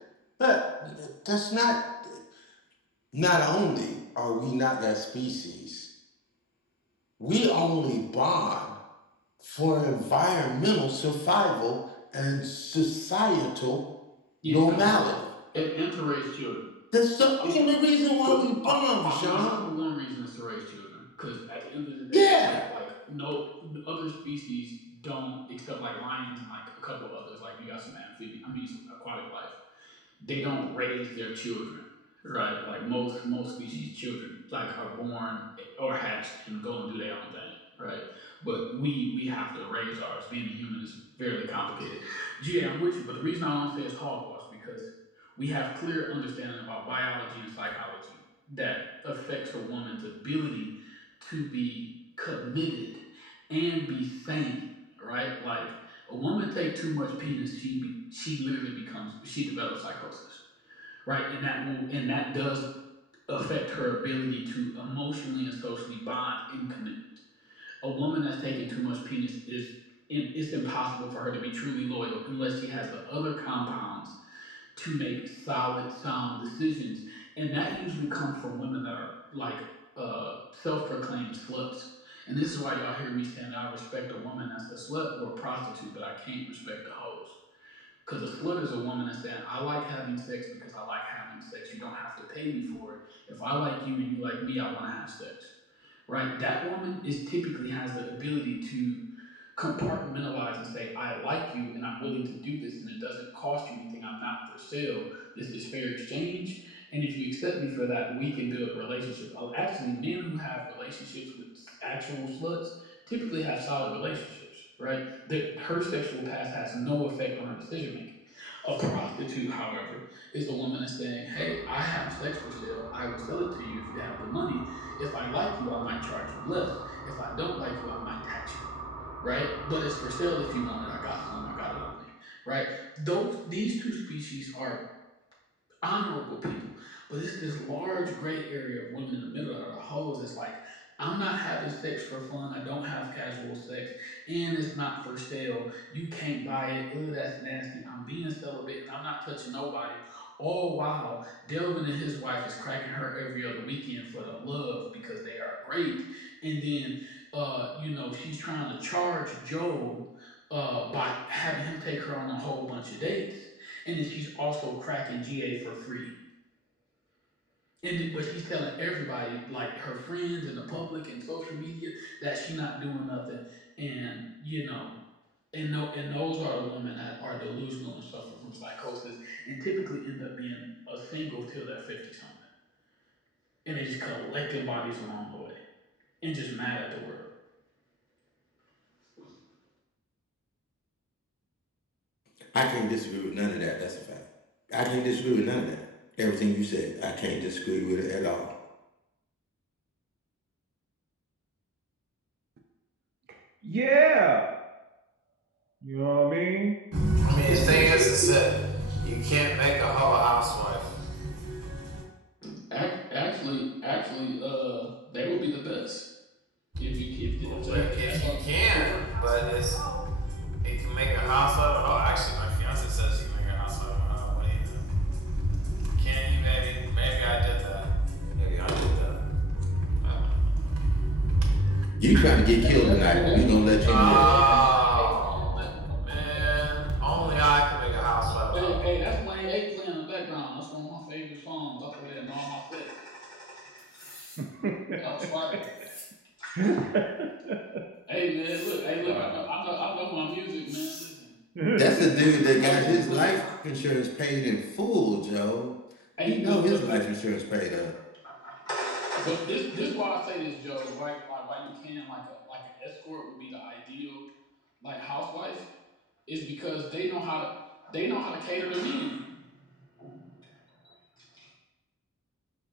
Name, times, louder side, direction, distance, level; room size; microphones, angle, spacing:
voice 1, 0.4-1.8 2.0-2.2 3.1-5.9 7.2-8.7 9.4-11.8 12.1-13.8 14.5-15.1 16.9-19.6 22.1-22.6 192.5-194.2 194.7-195.8 196.2-198.5 232.0-234.3 251.7-253.4 253.6-255.7 256.3-257.9, left 1 dB, 40° left, 0.5 m, -25 dB
voice 2, 14.4-15.2 15.5-16.6 17.4-17.5 18.3-18.4 18.6-18.8 19.0-29.5 29.7-31.9 32.2-44.9 45.2-48.2 48.5-48.8 49.0-51.9 52.2-54.6 55.0-60.4 60.7-62.7 63.3-67.1 67.5-69.7 70.1-79.6 80.0-87.3 87.6-95.5 95.8-128.6 129.2-134.8 135.8-166.1 167.8-175.0 175.5-182.3 183.7-185.6 186.2-187.3 189.2-189.3 207.5-208.3 212.4-216.0 216.8-218.3 218.7-219.0 232.6-234.0 234.3-235.1 235.4-235.8 236.3-236.5 238.5-244.3 245.0-245.6 246.4-246.7 248.1-251.3 252.2-253.5 256.2-257.0 258.2-264.2 264.8-265.7 266.3-267.5 267.8-269.5 270.0-270.2 271.3-271.5, equal, 20° left, 1.2 m, -34 dB
sound 1, 121.3-131.9, right 2 dB, 25° right, 0.8 m, -41 dB
voice 3, 203.6-204.5 205.8-206.7 244.4-245.0 246.5-247.8 249.1-249.3 251.6-252.2, right 4 dB, 45° right, 0.3 m, -26 dB
voice 4, 206.9-212.0 216.7-238.9, right 2 dB, 90° right, 0.9 m, -25 dB
sound 2, 243.8-244.4 245.6-246.1 248.4-248.8 250.3-250.4 250.6-251.1, left 1 dB, 75° left, 1.5 m, -44 dB
5.5 x 3.3 x 2.5 m
head